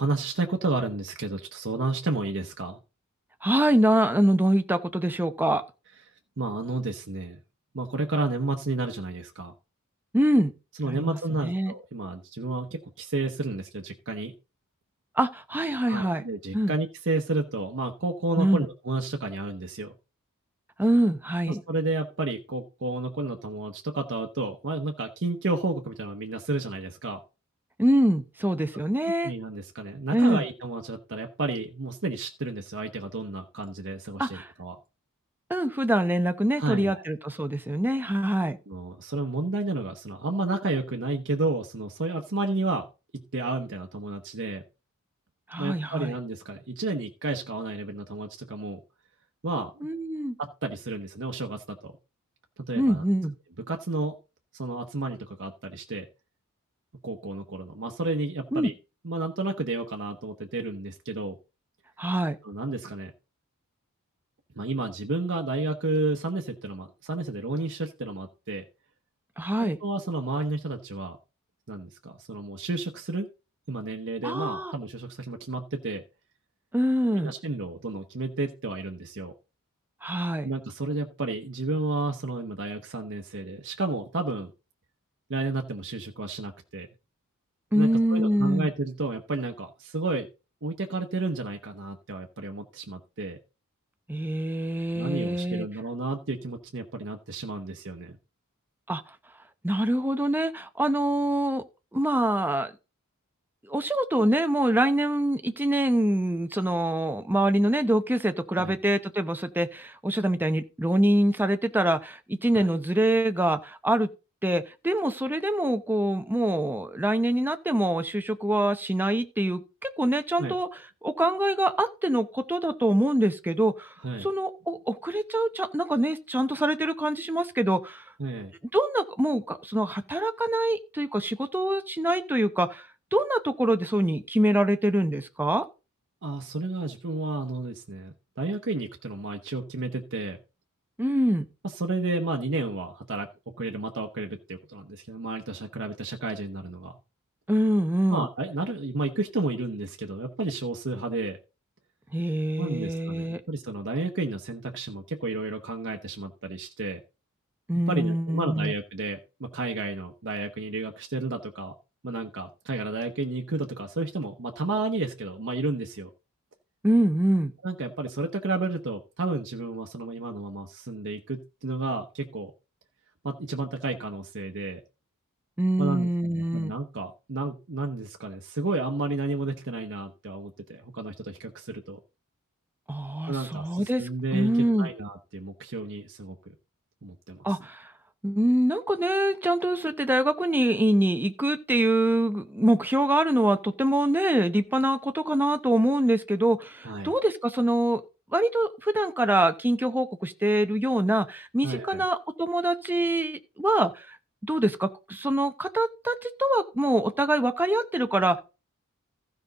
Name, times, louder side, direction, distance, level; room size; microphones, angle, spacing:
voice 1, 0.0-2.8 6.4-7.4 7.7-9.5 10.8-14.3 15.9-19.9 21.5-27.2 29.2-34.8 36.6-37.0 38.7-42.9 43.1-44.6 45.6-48.8 49.4-49.9 50.4-51.9 52.6-53.0 53.7-54.1 54.5-56.1 57.0-58.7 59.0-61.4 62.4-63.1 64.6-68.6 69.6-71.2 71.7-73.3 73.7-76.0 77.0-79.3 80.4-84.5 85.3-86.9 87.7-90.3 90.6-93.4 94.9-98.1 108.6-108.7 112.5-112.7 120.3-120.5 124.0-124.3 128.2-128.5 136.2-140.4 141.6-147.0 148.1-151.4 152.6-157.0 157.9-161.7 162.0-166.1 167.6-172.5 173.2-174.8 175.8-182.0 183.3-186.4 187.0-187.6 196.8-197.1 201.6-202.0, right 2 dB, 55° right, 1.0 m, -31 dB
voice 2, 3.4-5.6 10.1-10.5 10.9-11.7 15.2-16.2 16.5-16.7 18.4-18.6 20.8-21.6 27.8-29.3 30.1-30.4 34.2-34.5 35.5-38.6 45.5-46.1 49.8-50.4 52.8-53.3 58.5-58.7 62.0-62.4 69.4-69.8 74.2-74.7 76.7-77.3 80.0-80.5 87.7-88.7 94.1-95.7 98.9-99.0 99.6-101.6 101.9-102.7 103.7-114.1 114.4-120.7 121.0-123.9 124.2-128.0 128.7-135.6 141.0-141.5 147.5-148.3 152.1-153.4 157.7-158.7 166.8-167.5 175.6-176.7 182.9-184.9 187.4-187.8 188.2-198.0 198.3-204.2 204.4-208.4, right 1 dB, 10° right, 0.8 m, -25 dB
15.0 x 5.3 x 4.0 m
head